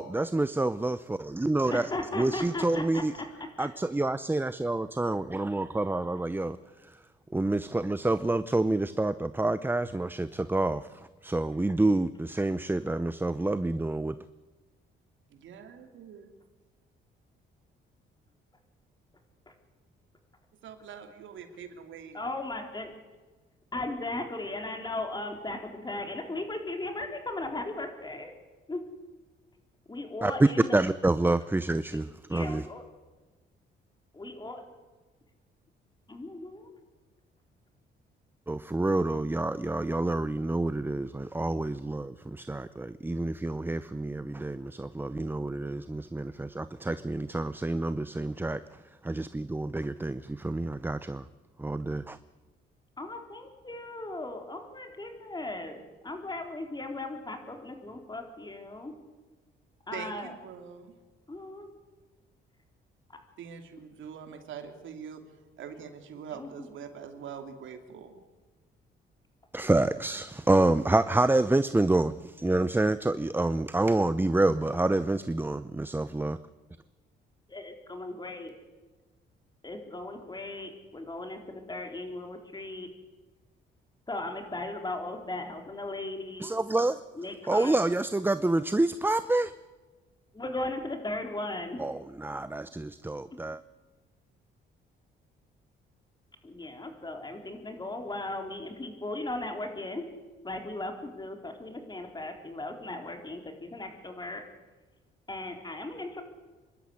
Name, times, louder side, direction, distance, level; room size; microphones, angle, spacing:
voice 1, 0.0-1.9 2.2-3.1 3.6-6.6 6.8-7.0 7.3-14.2 30.2-32.6 38.5-51.2 51.6-52.2 69.5-76.4 86.4-87.0 87.5-89.5 91.8-93.6, right 2 dB, 10° right, 0.7 m, -28 dB
voice 2, 1.7-3.0 3.6-3.7 19.5-19.6 22.1-22.9 23.7-28.3 28.7-28.8 29.9-30.8 32.3-32.8 34.1-34.6 36.1-36.7 53.0-58.9 59.9-60.3 61.3-61.7 63.1-63.2 66.3-66.7 77.5-78.5 79.6-82.9 84.1-86.5 87.1-87.7 90.3-91.8 96.4-100.0 100.4-104.4 105.3-106.2, left 2 dB, 20° left, 4.2 m, -37 dB
voice 3, 15.3-16.3 20.6-22.2 59.9-61.0 63.4-65.2 65.6-68.2, right 7 dB, 75° right, 2.8 m, -43 dB
26.0 x 12.5 x 9.7 m
cardioid pair, 90°, 20 cm